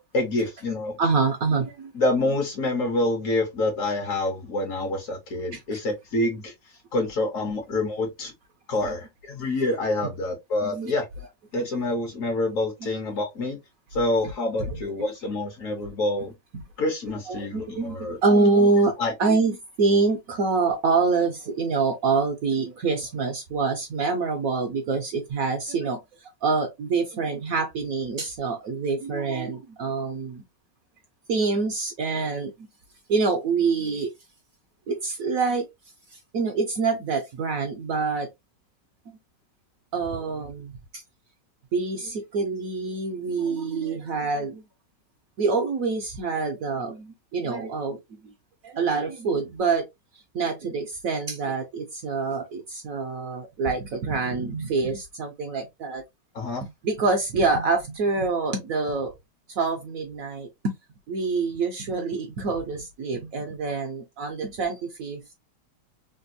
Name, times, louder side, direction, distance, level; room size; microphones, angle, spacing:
voice 1, 0.1-1.0 1.9-6.5 6.9-8.3 8.7-11.0 11.5-13.6 13.9-16.3 16.8-18.2 18.6-18.7 19.0-19.1 56.3-56.6, left 2 dB, 55° left, 1.1 m, -27 dB
voice 2, 1.0-1.9 5.5-5.8 10.6-10.9 14.7-14.8 17.3-30.4 31.3-32.5 33.1-34.1 34.9-35.7 36.1-38.3 39.1-39.2 39.9-41.0 41.7-44.6 45.4-48.3 48.6-49.9 50.3-56.0 56.6-59.1 59.6-60.7 61.1-65.2, right 4 dB, 70° right, 0.9 m, -26 dB
3.4 x 2.3 x 2.6 m
omnidirectional pair, 1.9 m